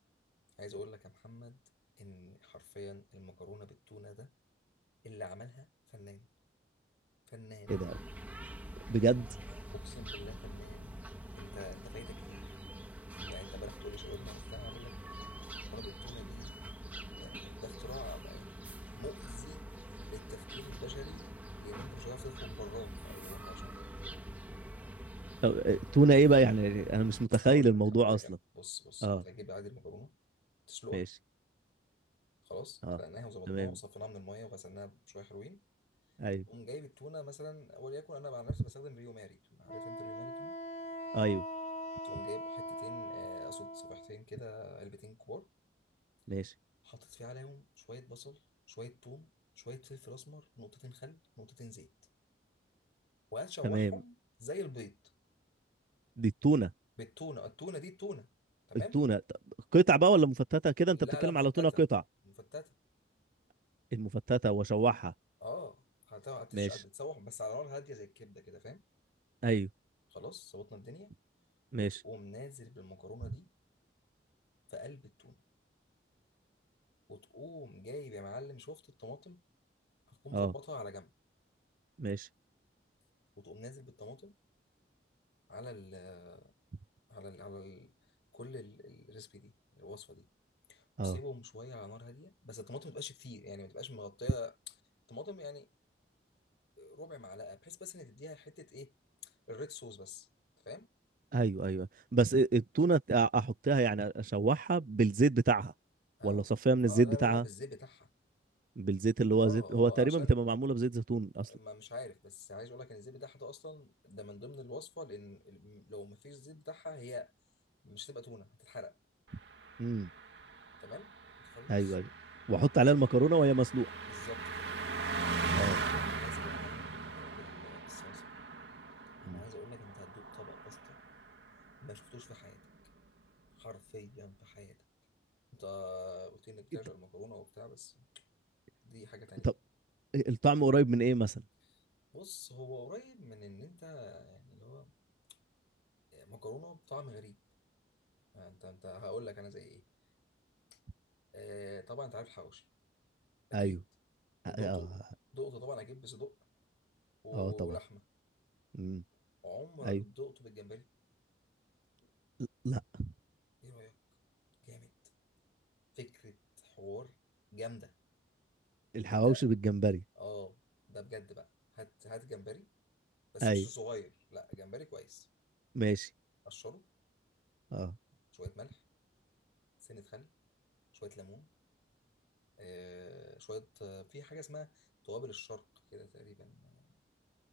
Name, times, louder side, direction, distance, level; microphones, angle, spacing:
voice 1, 0.6-1.6 2.0-4.3 5.0-6.3 7.3-7.8 9.7-11.0 11.3-12.6 13.3-15.2 15.6-16.6 17.2-18.5 18.9-19.6 20.1-23.9 27.4-30.2 30.7-31.1 32.5-35.6 36.5-40.5 42.0-45.5 46.8-48.4 48.7-49.3 49.6-51.9 53.3-55.0 57.0-58.3 58.7-59.0 60.9-61.7 62.5-62.7 65.4-68.8 70.1-71.1 71.8-73.5 74.7-75.4 77.1-79.4 80.1-81.1 83.4-84.3 85.5-86.5 87.1-87.9 88.3-90.3 90.7-94.6 95.1-95.7 96.8-98.9 99.2-100.3 100.7-100.9 106.2-106.5 106.8-108.1 109.3-110.3 111.4-117.3 117.8-119.0 120.8-121.1 121.4-122.0 122.5-123.1 124.1-124.7 125.8-128.3 129.2-130.8 131.8-132.6 133.6-134.8 135.5-138.1 138.9-139.5 142.1-144.9 146.1-147.4 148.3-149.8 151.3-152.6 153.5-153.8 154.5-155.0 155.3-156.4 157.2-158.0 159.4-160.9 163.6-163.9 164.6-164.9 166.0-167.1 167.5-167.9 169.1-169.4 170.2-170.6 170.9-171.5 171.7-172.7 173.3-175.3 176.5-176.8 178.3-178.8 179.9-180.3 181.0-181.5 182.6-184.7 185.0-185.7 185.9-186.9, left 2 dB, 65° left, 1.8 m, -46 dB
sound 1, 7.7-27.3, equal, 10° right, 2.2 m, -46 dB
voice 2, 8.9-9.3 25.4-28.2 29.0-29.2 30.9-31.0 32.9-33.0 33.5-33.7 36.2-36.4 41.1-41.4 46.3-46.5 53.6-53.9 56.2-56.7 58.9-59.2 59.7-62.0 63.9-65.1 66.5-66.7 69.4-69.7 71.7-72.0 80.3-80.5 82.0-82.3 91.0-91.2 101.3-105.7 106.2-107.4 108.8-111.5 119.8-120.1 121.7-122.0 122.5-123.9 125.5-125.8 129.3-129.4 139.4-139.5 140.1-141.3 153.5-153.8 154.4-154.8 157.3-157.7 158.8-159.0 159.9-160.0 162.6-163.1 168.9-170.0 173.4-173.7 175.7-176.1 177.7-177.9, right 3 dB, 50° right, 0.4 m, -28 dB
Wind instrument woodwind instrument, 39.7-44.1, equal, 35° left, 1.1 m, -42 dB
Car passing by, 119.4-131.3 131.6-131.8, right 4 dB, 70° right, 2.3 m, -40 dB
head